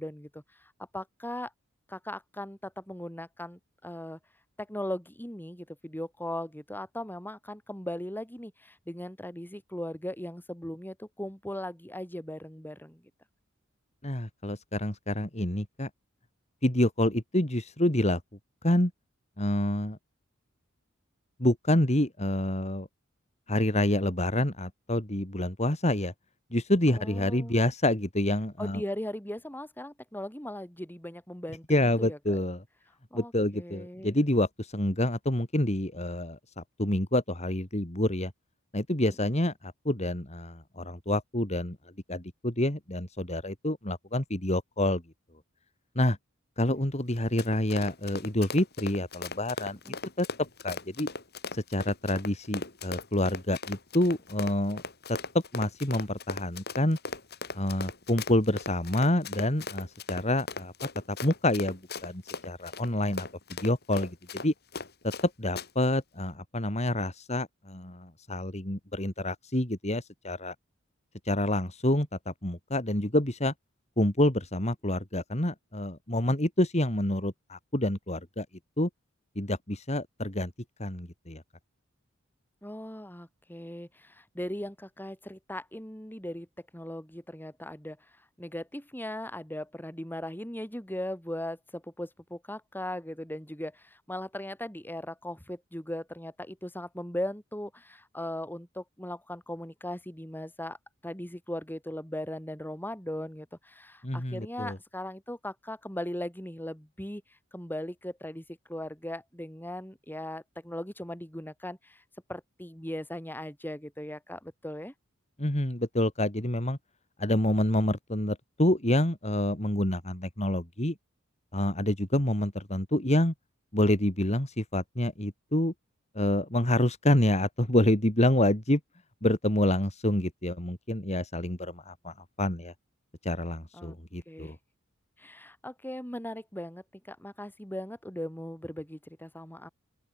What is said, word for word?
dan gitu. Apakah Kakak akan tetap menggunakan, eee, teknologi ini gitu, video call gitu, atau memang akan kembali lagi nih dengan tradisi keluarga yang sebelumnya itu kumpul lagi aja bareng-bareng gitu? Nah, kalau sekarang-sekarang ini, Kak, video call itu justru dilakukan, eee, bukan di, eee, hari raya lebaran atau di bulan puasa ya, justru di hari-hari Oh. biasa gitu yang, Oh, eee di hari-hari biasa malah sekarang teknologi malah jadi banyak membantu Iya gitu ya, Kak, ya? betul, betul Oke. gitu. Jadi di waktu senggang atau mungkin di, eee, Sabtu Minggu atau hari libur ya. Nah itu Mhm. biasanya aku dan, eee, orang tuaku dan adik-adikku dia dan saudara itu melakukan video call gitu. Nah kalau untuk di hari raya, eee, Idul Fitri atau Lebaran itu tetap, Kak. Jadi secara tradisi, eee, keluarga itu, eee, tetap masih mempertahankan Eee, kumpul bersama dan, eee, secara, eee, apa, tatap muka ya, bukan secara online atau video call gitu. Jadi tetap dapat, eee, apa namanya, rasa, eee, saling berinteraksi gitu ya, secara secara langsung, tatap muka dan juga bisa kumpul bersama keluarga. Karena, eee, momen itu sih yang menurut aku dan keluarga itu tidak bisa tergantikan gitu ya, Kak. Oh, oke. Dari yang Kakak ceritain nih dari teknologi ternyata ada negatifnya, ada pernah dimarahinnya juga buat sepupu-sepupu Kakak gitu dan juga malah ternyata di era Covid juga ternyata itu sangat membantu, eee, untuk melakukan komunikasi di masa tradisi keluarga itu Lebaran dan Ramadan gitu. Mhm, Akhirnya betul. sekarang itu Kakak kembali lagi nih, lebih kembali ke tradisi keluarga dengan ya teknologi cuma digunakan seperti biasanya aja gitu ya Kak, betul ya? Mhm, betul, Kak. Jadi memang ada momen-momen tertentu yang, eee, menggunakan teknologi, eee, ada juga momen tertentu yang boleh dibilang sifatnya itu, eee, mengharuskan ya atau boleh dibilang wajib bertemu langsung gitu ya. Mungkin ya saling bermaaf-maafan ya secara langsung gitu. Oke. Oke, menarik banget nih Kak, makasih banget udah mau berbagi cerita sama aku.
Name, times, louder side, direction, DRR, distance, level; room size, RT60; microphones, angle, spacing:
voice 1, 0.0-1.5 1.9-4.2 4.6-13.0 26.9-27.5 28.6-31.6 32.0-32.4 33.1-34.2 49.8-50.0 82.6-86.5 86.7-88.0 88.4-100.8 101.0-107.2 107.5-112.0 112.3-114.9 133.7-134.0 134.3-134.5 135.2-139.7, left 1 dB, 10° left, 4.9 m, -38 dB
voice 2, 14.0-15.9 16.6-18.2 18.6-18.9 19.4-20.0 21.4-22.9 23.5-26.1 26.5-28.8 31.7-32.6 33.1-38.3 38.7-41.8 42.1-45.0 45.9-46.2 46.6-49.8 50.2-51.1 51.5-54.8 55.1-57.0 57.5-60.7 61.1-63.3 63.6-64.2 64.4-64.5 65.2-70.5 71.2-73.5 74.0-78.4 78.8-78.9 79.3-80.5 80.8-81.4 104.0-104.8 115.4-116.8 117.2-120.9 121.5-123.3 123.7-125.7 126.1-128.8 129.2-132.7 133.2-134.6, left 1 dB, 35° left, 3.3 m, -27 dB
Run, 47.1-65.3 65.6-65.7, left 4 dB, 50° left, 6.1 m, -38 dB
open air
head